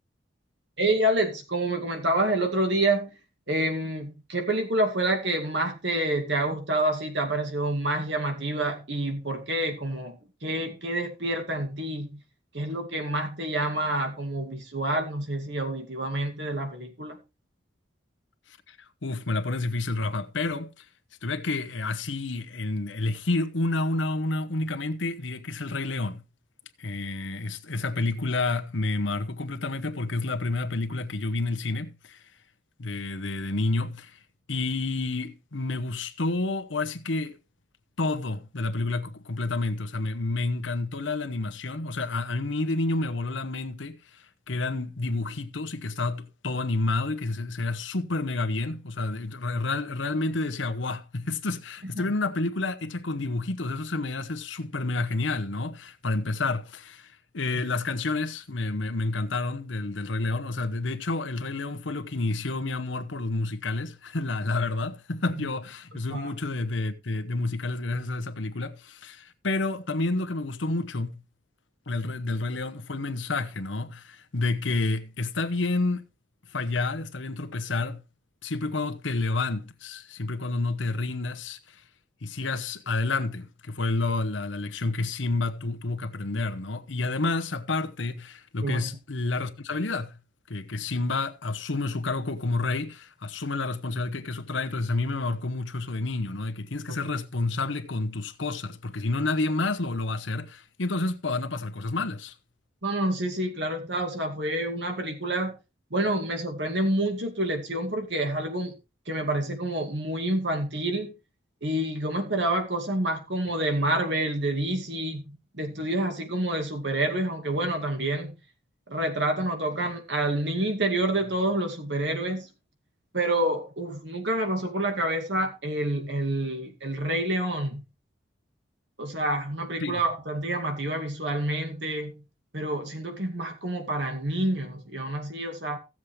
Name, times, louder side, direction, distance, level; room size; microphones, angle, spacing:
voice 1, 0.8-3.1 3.5-12.2 12.5-17.2 52.0-52.1 65.4-65.5 66.1-66.3 88.6-88.9 96.9-97.0 102.8-105.6 105.9-108.8 109.1-111.1 111.6-118.4 118.9-122.5 123.1-127.8 129.0-132.2 132.5-135.8, right 1 dB, 65° right, 2.3 m, -28 dB
voice 2, 19.0-20.8 21.2-26.2 26.8-32.2 32.8-34.2 34.5-37.4 38.0-44.0 44.5-71.2 71.9-76.1 76.5-78.0 78.4-81.6 82.2-90.2 90.5-102.3 129.8-130.0, left 2 dB, 75° left, 1.0 m, -29 dB
16.0 x 7.4 x 3.3 m
head